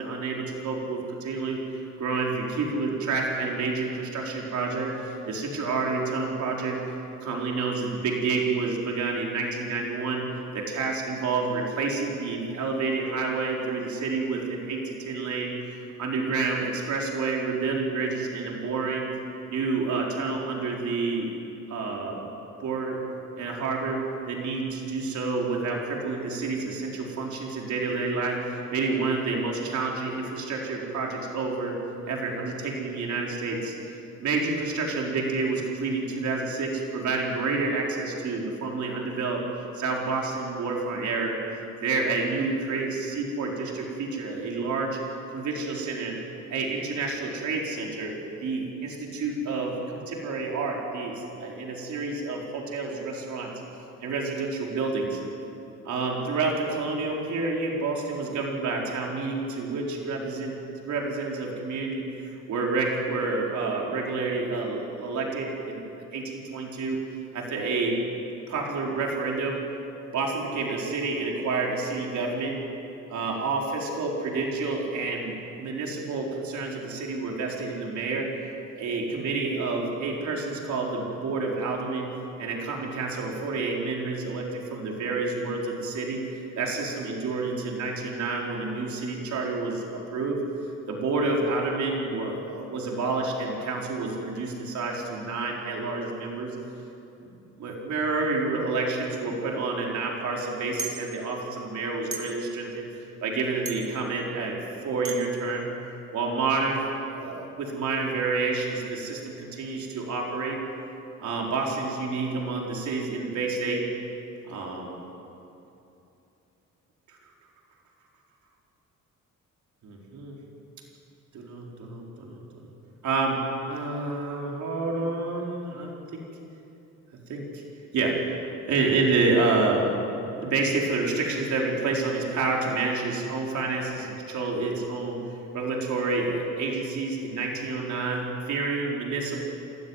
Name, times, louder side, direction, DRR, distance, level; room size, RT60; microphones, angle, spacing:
voice 1, 0.0-6.8 7.2-10.2 10.5-15.5 16.0-19.1 19.5-21.3 21.7-22.2 22.6-23.0 23.4-24.0 24.3-31.8 32.1-33.7 34.2-39.4 39.7-41.4 41.8-45.0 45.3-46.2 46.5-53.5 54.0-55.2 55.8-60.5 60.8-67.0 67.3-68.0 68.5-69.6 70.1-72.6 73.1-78.3 78.8-82.1 82.4-86.2 86.5-90.4 90.9-96.6 97.2-97.3 97.6-102.9 103.2-105.7 106.1-106.9 107.1-110.6 111.2-113.8 114.4-115.0 117.1-117.2 119.8-120.3 121.3-122.4 123.0-126.2 127.3-127.6 127.9-128.2 128.6-129.9 130.4-135.2 135.5-139.4, right 3 dB, 70° right, -1 dB, 4.3 m, -29 dB
sound 1, 100.8-101.0 102.1-102.2 103.7-103.8 105.1-105.2, right 4 dB, 50° right, 3.0 m, -32 dB
28.0 x 14.0 x 9.6 m, 2.8 s
cardioid pair, 90°, 30 cm